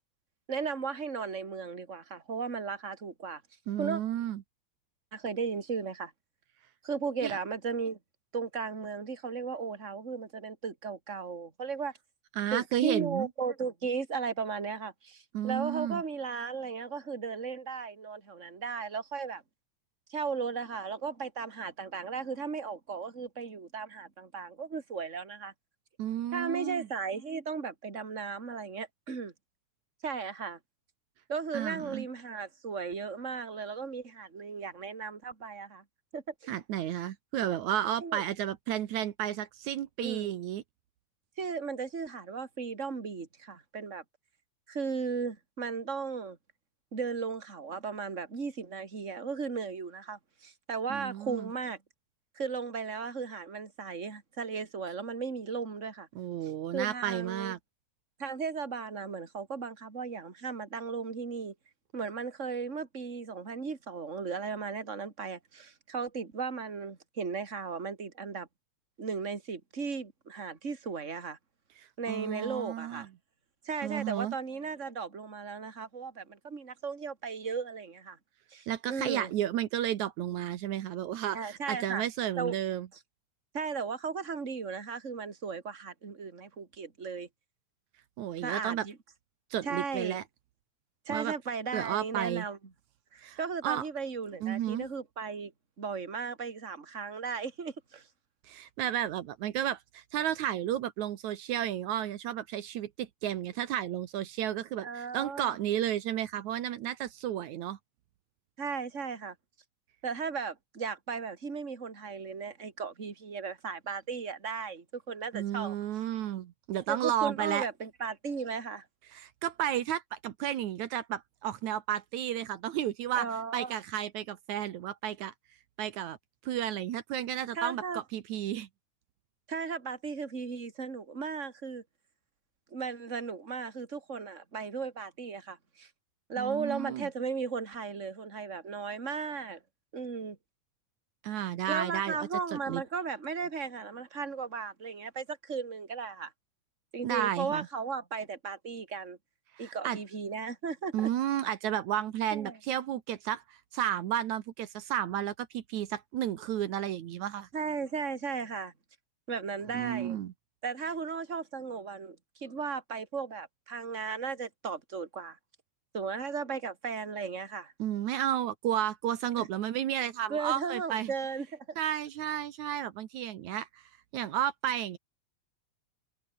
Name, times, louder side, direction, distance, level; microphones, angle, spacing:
voice 1, 0.5-3.4 3.8-4.0 5.1-6.1 6.8-8.0 8.3-11.9 12.5-19.4 20.1-25.5 26.3-29.3 30.0-30.6 31.3-35.8 36.1-36.2 38.0-38.2 40.0-40.3 41.4-44.0 44.7-46.4 46.9-51.8 52.4-56.1 56.7-57.5 58.2-61.5 61.9-68.5 69.0-71.4 72.0-73.1 73.6-78.2 78.5-79.3 81.3-82.0 82.4-82.6 83.5-87.3 88.4-89.0 89.6-90.2 91.1-92.6 93.1-95.5 95.8-98.0 104.8-105.6 108.6-109.3 110.0-115.7 116.9-118.8 123.1-123.7 127.5-128.0 129.5-131.8 132.7-135.9 136.3-139.6 139.9-140.4 141.7-146.3 146.9-149.2 149.6-151.1 152.3-152.6 157.5-158.7 159.3-160.2 160.6-165.4 165.9-167.7 169.4-169.5 170.3-171.8, right 5 dB, 25° right, 2.9 m, -36 dB
voice 2, 3.7-4.4 7.2-7.4 12.4-13.3 15.3-16.0 26.0-26.9 31.5-32.1 36.5-40.6 50.9-51.5 56.2-57.6 71.8-73.1 73.8-74.3 78.7-82.9 88.2-88.9 89.5-90.2 91.1-91.3 91.7-92.5 93.2-93.8 94.4-94.9 98.4-107.8 115.3-117.7 119.1-123.3 123.5-125.3 125.8-126.2 126.4-128.7 136.4-137.1 141.2-142.8 147.0-147.7 149.6-150.0 150.9-157.5 159.7-160.3 167.8-171.1 171.8-173.8 174.1-175.0, right 11 dB, 75° right, 2.5 m, -32 dB
omnidirectional pair, 3.4 m